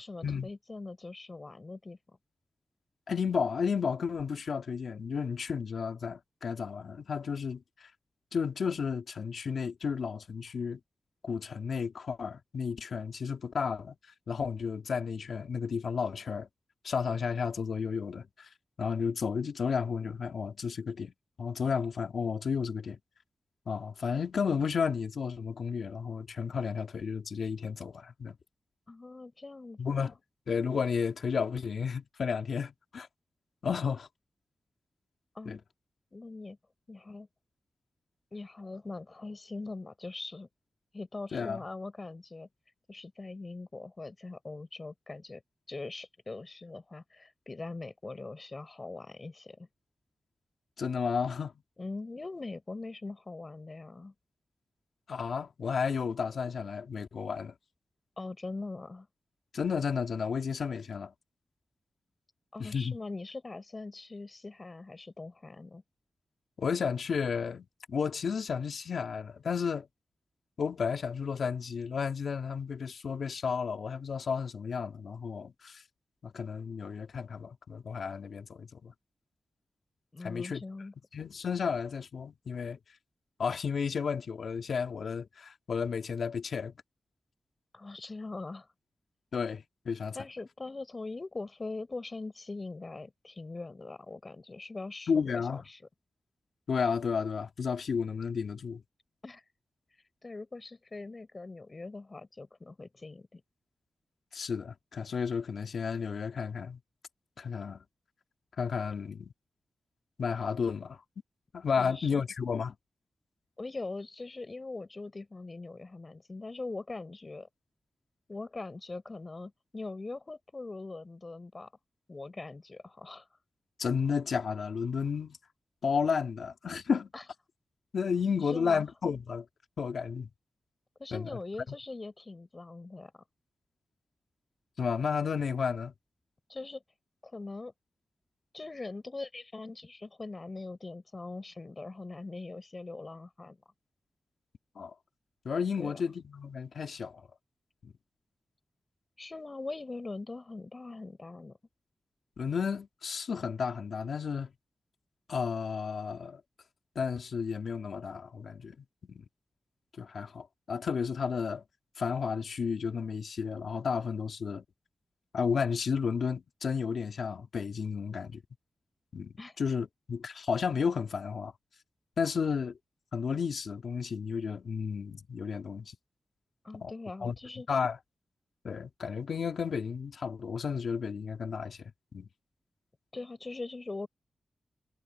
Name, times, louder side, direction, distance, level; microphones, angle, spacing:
voice 1, 0.0-2.2 28.9-30.1 35.3-35.6 36.1-36.6 36.9-37.3 38.3-40.5 40.9-42.5 42.9-45.4 45.7-49.7 51.8-54.1 58.2-59.1 62.5-65.8 80.1-80.9 87.7-88.7 90.1-95.8 99.2-99.4 100.2-103.4 111.8-112.2 113.6-117.5 118.3-121.7 122.1-123.3 127.1-127.2 128.4-128.9 131.0-133.2 136.5-136.8 137.2-137.7 138.5-143.6 145.8-145.9 149.2-151.6 169.4-169.6 176.6-177.7 183.1-184.1, left 3 dB, 35° left, 7.1 m, -42 dB
voice 2, 3.1-7.9 8.3-10.8 11.2-14.0 14.3-16.5 16.8-18.5 18.8-21.1 21.4-23.0 23.7-28.4 29.8-30.1 30.5-33.1 33.6-34.1 35.5-35.6 41.3-41.6 50.8-51.5 55.1-57.5 59.5-61.1 62.6-62.9 66.6-69.9 70.6-75.8 76.2-78.9 80.2-80.6 81.1-82.8 83.4-86.7 89.3-90.2 95.1-95.6 96.7-98.8 104.3-106.8 107.4-107.8 108.6-109.3 110.2-111.0 111.5-112.8 123.8-125.4 125.8-127.1 127.9-129.5 129.8-130.3 131.1-131.4 134.8-135.9 144.8-144.9 145.5-147.2 147.8-147.9 152.4-154.5 155.3-156.4 157.0-159.3 160.0-161.6 162.0-164.6 165.3-168.4 169.1-171.5 172.2-172.8 173.1-176.0 176.8-176.9 177.2-177.4 177.7-178.0 178.6-182.3, left 6 dB, 75° left, 3.7 m, -32 dB
wide cardioid pair, 100°, 0 cm